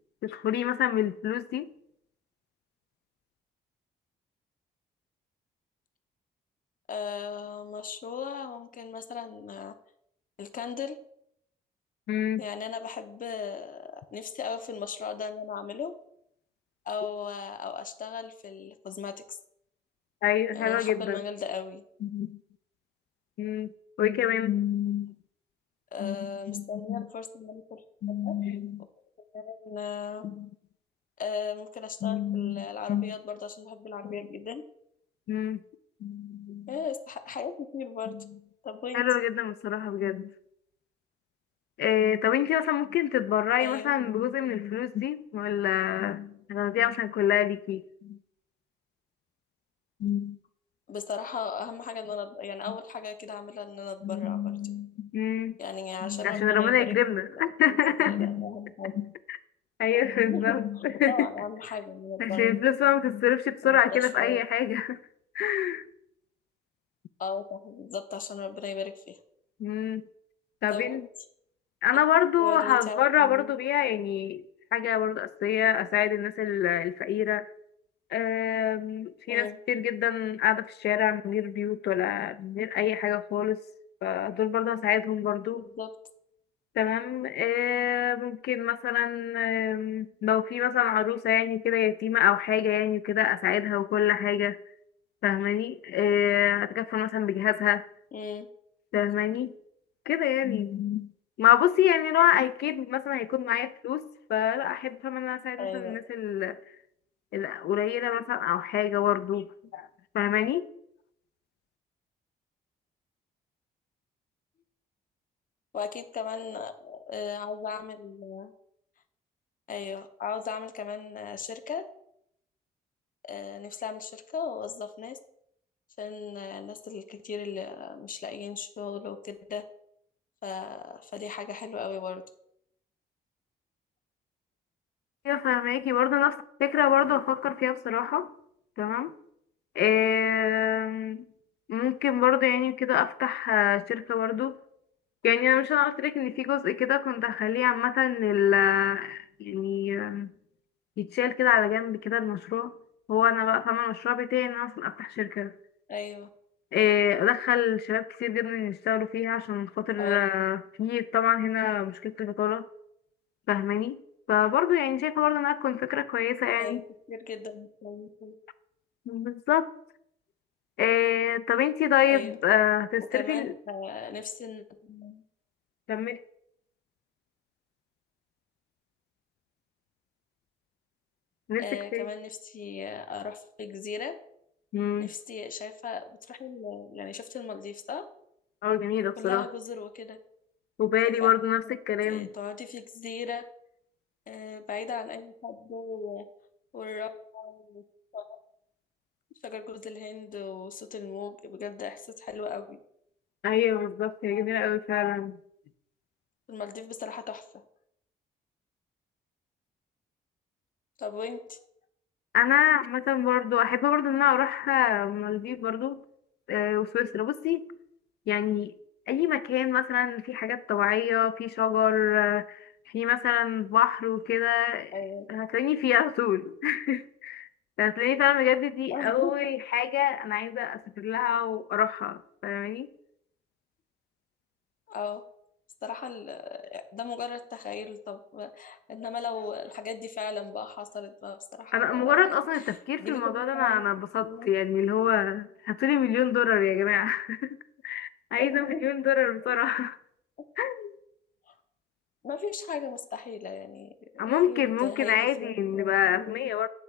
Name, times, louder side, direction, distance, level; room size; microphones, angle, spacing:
voice 1, 0.2-1.7 12.1-12.4 20.2-21.2 22.0-22.4 23.4-23.7 24.0-25.1 26.0-27.1 28.0-28.9 30.2-30.5 32.0-33.1 34.0-34.3 35.3-35.6 36.0-36.7 38.1-38.2 38.9-40.3 41.8-48.2 50.0-50.4 52.7-52.8 54.0-55.6 56.0-58.5 58.8-59.4 59.8-61.3 62.2-65.0 65.3-65.8 69.6-70.0 70.6-71.0 71.8-74.4 74.7-77.5 78.1-83.6 84.0-85.6 86.8-94.6 95.2-97.8 98.9-99.5 100.1-101.1 101.4-106.6 107.3-109.9 110.1-110.6 135.2-138.3 138.8-139.1 139.8-141.2 141.7-144.6 145.2-150.3 151.0-152.7 153.1-155.5 156.7-162.7 163.5-164.0 164.3-166.8 169.1-169.7 170.8-173.5 175.9-176.2 181.5-181.6 181.9-182.1 184.7-185.1 188.6-189.5 190.8-192.3 203.4-205.4 212.3-216.0 216.5-217.7 218.3-218.7 219.1-224.9 225.3-227.5 227.8-232.9 241.7-247.6 247.8-250.0 250.6-250.9 254.2-256.7, left 11 dB, 65° left, 0.4 m, -26 dB
voice 2, 6.9-9.8 10.4-11.0 12.4-15.9 16.9-19.4 20.5-21.8 25.9-27.8 28.2-28.4 29.3-30.3 31.2-34.6 36.7-38.2 38.6-39.1 43.6-43.9 50.9-54.4 55.6-59.0 59.9-60.6 61.1-62.6 63.6-64.4 67.2-69.2 70.7-71.1 71.9-72.0 72.4-73.5 79.3-79.6 85.5-85.9 98.1-98.5 105.6-106.0 115.7-118.5 119.7-121.8 123.3-125.2 126.0-129.6 130.4-132.2 155.9-156.3 160.0-160.3 166.6-166.8 167.1-168.3 172.0-172.4 173.1-175.2 181.6-184.2 185.0-188.1 189.2-190.2 191.0-191.8 192.0-193.5 194.3-196.3 196.7-197.8 198.1-198.4 199.4-202.8 206.5-207.6 211.0-211.6 224.9-225.3 228.9-229.4 234.9-235.2 235.8-242.6 243.0-243.8 244.2-244.5 248.4-248.8 251.5-251.6 252.2-256.4, left 6 dB, 50° left, 0.8 m, -37 dB
9.4 x 3.4 x 3.2 m
supercardioid pair, 60°, 18 cm